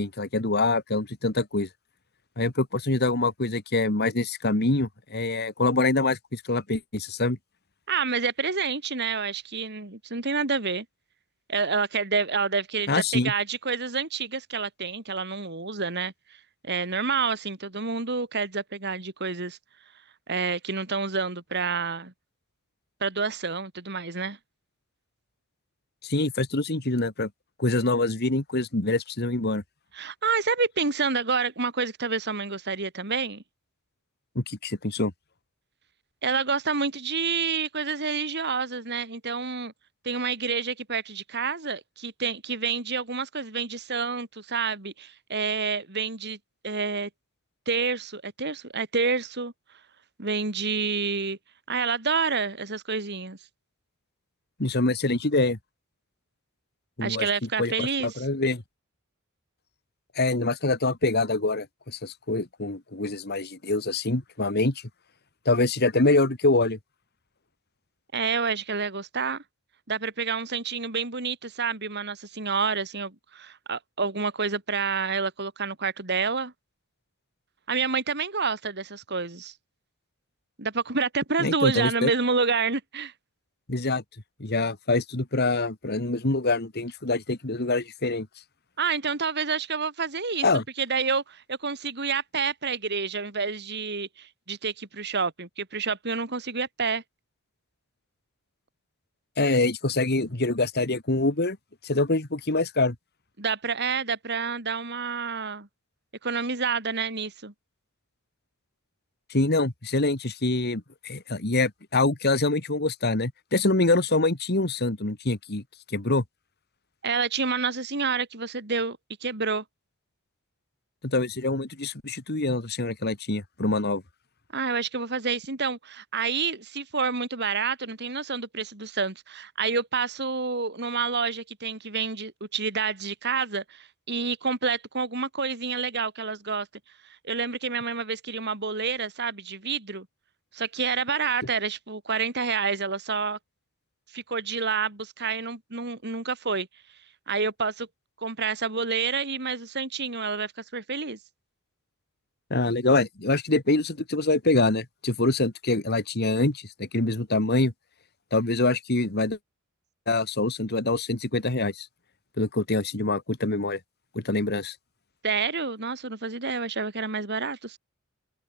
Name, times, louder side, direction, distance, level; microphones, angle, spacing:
voice 1, 0.0-1.7 2.4-7.4 12.9-13.3 26.0-27.3 27.6-29.6 34.4-35.1 54.6-55.6 57.0-57.3 57.6-58.6 60.2-64.7 65.5-66.8 81.4-82.1 83.7-84.0 84.4-88.3 90.4-90.6 99.4-101.6 101.8-103.0 109.3-115.6 115.9-116.2 121.0-124.0 152.5-157.7 158.3-159.4 160.1-161.9 162.4-163.8 164.1-164.8, left 2 dB, 50° left, 2.0 m, -25 dB
voice 2, 7.9-10.8 11.5-16.1 16.6-19.6 20.3-22.1 23.0-24.4 29.9-33.4 36.2-39.7 40.0-46.4 46.6-47.1 47.7-49.5 50.2-51.4 51.7-53.4 57.0-58.2 68.1-69.4 69.9-76.5 77.7-79.5 80.6-83.1 88.8-90.5 90.8-97.0 103.4-105.7 106.2-107.5 117.0-119.6 124.5-136.7 137.2-140.1 140.5-143.4 144.1-146.7 147.3-147.9 148.2-151.2 165.2-167.8, right 5 dB, 50° right, 3.0 m, -28 dB
head